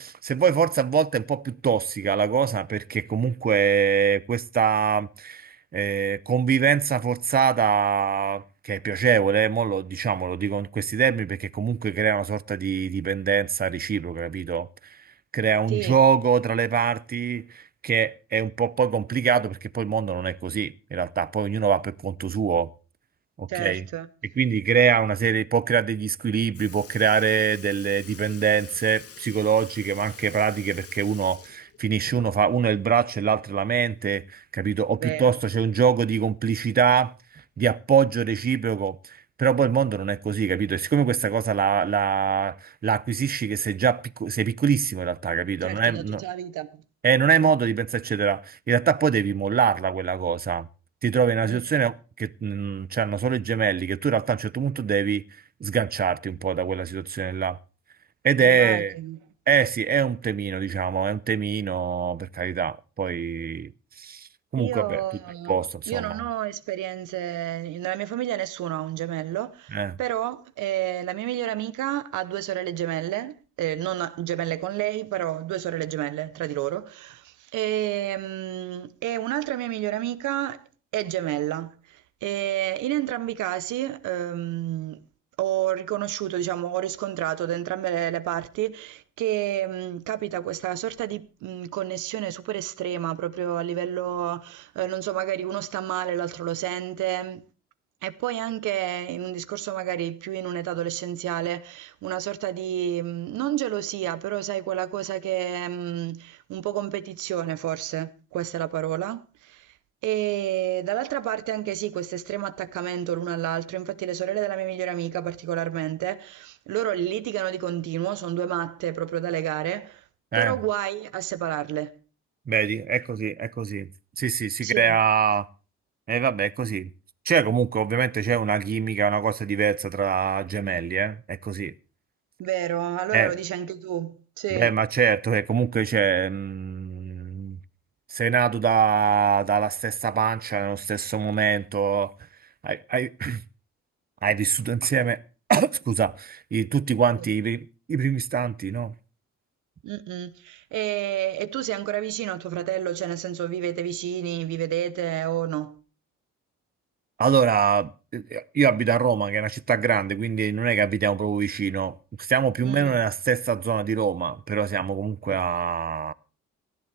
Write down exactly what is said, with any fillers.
Se vuoi, forse a volte è un po' più tossica la cosa perché comunque questa eh, convivenza forzata, che è piacevole, eh, mo lo, diciamo, lo dico in questi termini perché comunque crea una sorta di dipendenza reciproca, capito? Crea un Sì, gioco tra le parti che è un po' poi complicato perché poi il mondo non è così, in realtà, poi ognuno va per conto suo, ok? certo. E quindi crea una serie, può creare degli squilibri, può creare delle dipendenze psicologiche, ma anche pratiche perché uno finisce, uno fa, uno è il braccio e l'altro è la mente, capito? O Vero. piuttosto c'è un gioco di complicità, di appoggio reciproco. Però poi il mondo non è così, capito? E siccome questa cosa la, la- la acquisisci che sei già picco- sei piccolissimo in realtà, capito? Non è, Certo, da tutta no- la vita. eh, non hai modo di pensare, eccetera. In realtà poi devi mollarla quella cosa. Ti trovi in una Mm. situazione che mh, c'hanno solo i gemelli, che tu in realtà a un certo punto devi sganciarti un po' da quella situazione là. Ed è, Immagino. eh sì, è un temino, diciamo, è un temino, per carità. Poi, comunque, vabbè, Io, tutto a posto, io non insomma. ho esperienze, nella mia famiglia nessuno ha un gemello, Eh, però eh, la mia migliore amica ha due sorelle gemelle, eh, non gemelle con lei, però due sorelle gemelle tra di loro. E, mm, e un'altra mia migliore amica è gemella. E in entrambi i casi ehm, ho riconosciuto, diciamo, ho riscontrato da entrambe le le parti che mh, capita questa sorta di mh, connessione super estrema proprio a livello, eh, non so, magari uno sta male, l'altro lo sente. E poi anche in un discorso magari più in un'età adolescenziale, una sorta di, mh, non gelosia, però sai quella cosa che, mh, un po' competizione forse, questa è la parola. E dall'altra parte anche sì, questo estremo attaccamento l'uno all'altro, infatti le sorelle della mia migliore amica particolarmente, loro litigano di continuo, sono due matte proprio da legare, però eh, guai a separarle. vedi, è così, è così. Sì, sì, si Sì, crea... E vabbè, è così. C'è comunque, ovviamente c'è una chimica, una cosa diversa tra gemelli, eh? È così. vero, allora lo Eh, dici anche tu. Beh, Sì, ma certo, che comunque c'è, mh, sei nato da- dalla stessa pancia nello stesso momento, hai, hai- hai vissuto insieme, scusa, i- tutti quanti sì. i, pri- i primi istanti, no? Mm-mm. E, e tu sei ancora vicino a tuo fratello, cioè nel senso vivete vicini, vi vedete o no? Allora, eh, io abito a Roma, che è una città grande, quindi non è che abitiamo proprio vicino, stiamo più o meno Mm, nella stessa zona di Roma, però siamo comunque a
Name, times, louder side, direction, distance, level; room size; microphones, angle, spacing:
voice 1, 0.0-14.7 15.3-22.7 23.4-23.8 24.4-37.1 37.6-39.0 39.4-46.2 47.0-50.7 51.0-55.2 55.6-57.6 58.2-58.9 59.5-63.7 64.0-64.3 64.5-65.0 65.5-66.2 69.7-69.9 120.3-120.6 122.5-123.9 124.2-125.5 126.1-126.9 127.3-131.7 133.1-133.3 134.5-137.6 138.1-142.1 142.6-143.4 144.2-145.2 145.5-148.9 157.2-166.1, right 7 dB, 30° right, 0.6 m, -24 dB
voice 2, 23.5-24.1 35.0-35.3 45.6-46.8 47.4-47.5 51.4-51.6 58.4-59.2 64.6-65.5 65.9-80.7 80.9-85.0 85.4-97.4 98.0-109.7 110.0-120.0 120.4-121.9 124.6-125.0 132.4-134.7 147.2-147.3 149.8-155.7 162.6-163.0, right 13 dB, 85° right, 0.9 m, -29 dB
Sink (filling or washing) / Liquid, 26.1-26.2 26.5-32.6 33.0-33.1 34.6-34.7 35.7-35.8 36.6-36.8 37.6-37.7, left 7 dB, 50° left, 1.5 m, -46 dB
18.5 x 13.0 x 3.4 m
cardioid pair, 90°, 30 cm